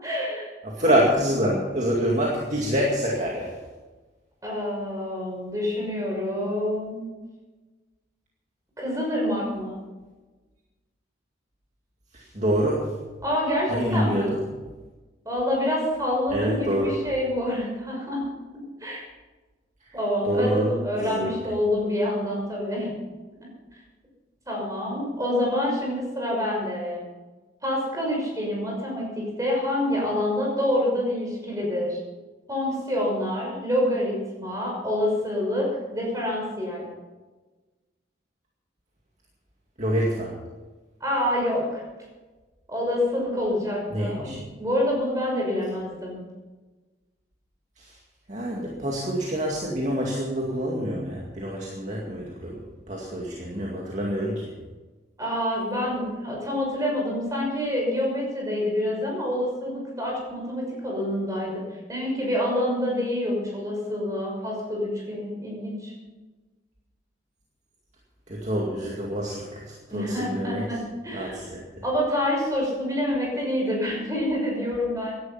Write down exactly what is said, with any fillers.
Fırat, Kızılırmak, Iğ- Dicle, Sakarya. Aa, düşünüyorum. Kızılırmak mı? Doğru. Aa, Ama onu gerçekten mi? biliyordun. Valla biraz salladım Evet, gibi bir doğru. şey bu arada. Tamam, ö- Doğru. öğrenmiş de Kızılırmak. oldum bir yandan tabii. Tamam. O zaman şimdi sıra bende. Pascal üçgeni matematikte hangi alanda doğrudan ilişkilidir? Fonksiyonlar, logaritma, olasılık, diferansiyel. Logaritma. Aa, yok. Olasılık olacaktı. Neymiş? Bu arada bunu ben de bilemezdim. Yani Pascal üçgeni aslında binom açılımında kullanılmıyor mu ya? Binom açılımında yapmıyor muyduk lo- Pascal üçgeni? Bilmiyorum, hatırlamıyorum ki. Aa, ben tam hatırlayamadım. Sanki geometrideydi biraz ama olasılık daha çok matematik alanındaydı. Demek ki bir alanda değiyormuş olasılığa Pascal üçgeni. İlginç. Kötü oldu. Bir sürü olasılık sorusu bilmemek rahatsız etti. Ama tarih sorusunu bilememekten iyidir bence yine de diyorum ben.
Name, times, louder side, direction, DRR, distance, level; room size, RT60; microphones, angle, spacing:
voice 1, 0.0-0.5 0.8-1.1 4.4-7.0 8.8-9.8 13.2-14.3 15.2-18.2 18.5-19.0 19.9-22.9 24.5-27.0 27.6-32.0 32.5-36.9 41.0-41.8 42.7-46.2 55.2-61.6 61.9-65.9 69.9-70.8 71.0-71.4 71.8-75.1, left 1 dB, 15° right, -2 dB, 5.9 m, -27 dB
voice 2, 0.6-3.5 12.1-12.9 13.7-14.4 16.3-17.0 20.2-21.3 39.8-40.4 43.9-44.4 47.8-47.9 48.3-52.5 52.9-54.5 68.3-69.6 69.9-70.6 71.1-71.6, equal, 35° right, -3 dB, 2.2 m, -26 dB
17.0 x 11.5 x 5.8 m, 1.2 s
head